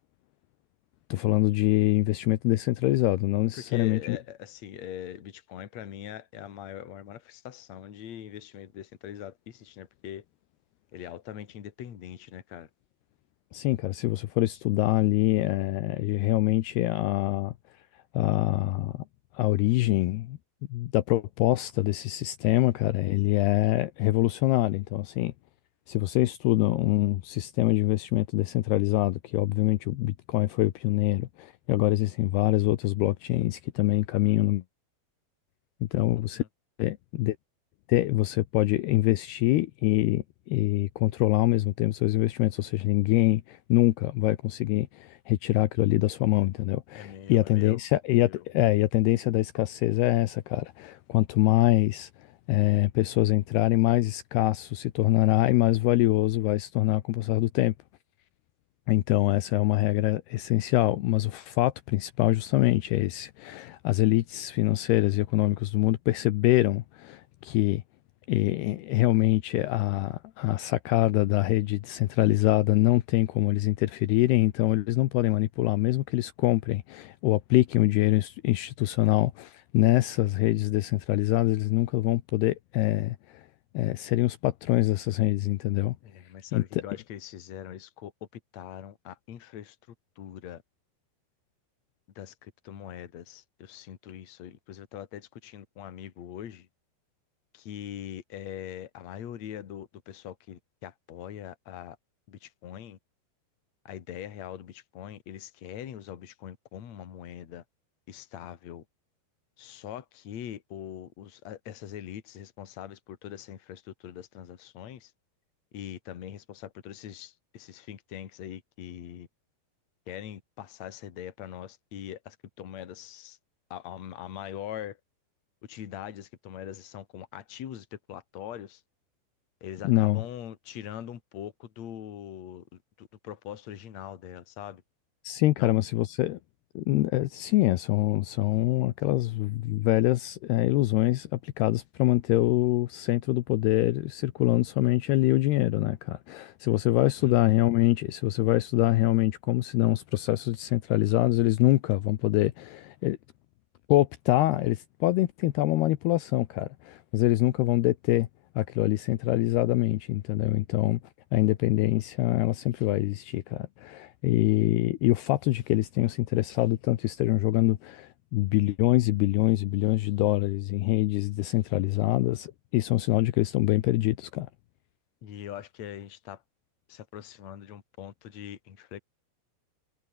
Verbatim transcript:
Tô falando de investimento descentralizado, não Porque, necessariamente. é, é, assim, é, Bitcoin para mim é é a maior, maior manifestação de investimento descentralizado que existe, né? Porque ele é altamente independente, né, cara? Sim, cara, se você for estudar ali, é, realmente a, a, a origem da proposta desse sistema, cara, ele é revolucionário. Então, assim, se você estuda um sistema de investimento descentralizado, que obviamente o Bitcoin foi o pioneiro, e agora existem várias outras blockchains que também caminham no... Então, você, de- te- você pode investir e, e controlar ao mesmo tempo seus investimentos, ou seja, ninguém nunca vai conseguir retirar aquilo ali da sua mão, entendeu? É E a meu, é meu, tendência, é e a, meu. é, e a tendência da escassez é essa, cara. Quanto mais é, pessoas entrarem, mais escasso se tornará e mais valioso vai se tornar com o passar do tempo. Então, essa é uma regra essencial, mas o fato principal justamente é esse. As elites financeiras e econômicas do mundo perceberam que eh, realmente a, a sacada da rede descentralizada não tem como eles interferirem, então eles não podem manipular, mesmo que eles comprem ou apliquem o dinheiro ins- institucional nessas redes descentralizadas, eles nunca vão poder eh, eh, serem os patrões dessas redes, entendeu? É, mas sabe o que Então, que eu acho que eles fizeram? Eles cooptaram a infraestrutura das criptomoedas. Eu sinto isso. Inclusive, eu estava até discutindo com um amigo hoje que é, a maioria do, do pessoal que, que apoia a Bitcoin, a ideia real do Bitcoin, eles querem usar o Bitcoin como uma moeda estável. Só que o- os- a- essas elites responsáveis por toda essa infraestrutura das transações e também responsáveis por todos esses, esses think tanks aí que querem passar essa ideia para nós que as criptomoedas, a, a- a maior utilidade das criptomoedas são como ativos especulatórios, eles não. acabam tirando um pouco do, do, do propósito original dela, sabe? Sim, cara, Não, mas se você. É, sim, é, são, são aquelas velhas é, ilusões aplicadas para manter o centro do poder circulando somente ali o dinheiro, né, cara? Se você vai estudar uhum, realmente, se você vai estudar realmente como se dão os processos descentralizados, eles nunca vão poder. eh, cooptar, eles podem tentar uma manipulação, cara, mas eles nunca vão deter aquilo ali centralizadamente, entendeu? Então, a independência, ela sempre vai existir, cara. E, e o fato de que eles tenham se interessado tanto e estejam jogando bilhões e bilhões e bilhões de dólares em redes descentralizadas, isso é um sinal de que eles estão bem perdidos, cara. e eu acho que a gente está se aproximando de um ponto de inflexão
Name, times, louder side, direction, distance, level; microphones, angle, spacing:
voice 1, 1.1-4.2 13.5-17.5 18.1-19.0 19.3-20.4 20.7-25.3 25.9-34.6 35.8-36.4 36.8-37.4 37.9-52.1 52.5-57.7 58.9-67.8 68.3-83.4 83.7-86.0 86.5-86.6 129.8-130.2 135.2-136.4 136.8-153.2 153.9-158.3 158.6-161.0 161.3-174.5, left 17 dB, 75° left, 2.8 m, -24 dB
voice 2, 3.6-10.2 10.9-12.7 36.1-36.5 47.0-47.8 86.0-89.8 90.2-90.6 92.2-96.7 97.5-102.0 102.3-103.0 103.8-107.6 108.1-108.8 109.6-115.1 115.7-119.3 120.1-123.4 123.7-125.0 125.7-128.8 129.6-134.8 135.6-135.7 147.2-147.4 175.2-176.4 176.9-179.0, left 10 dB, 50° left, 2.6 m, -42 dB
omnidirectional pair, 5.0 m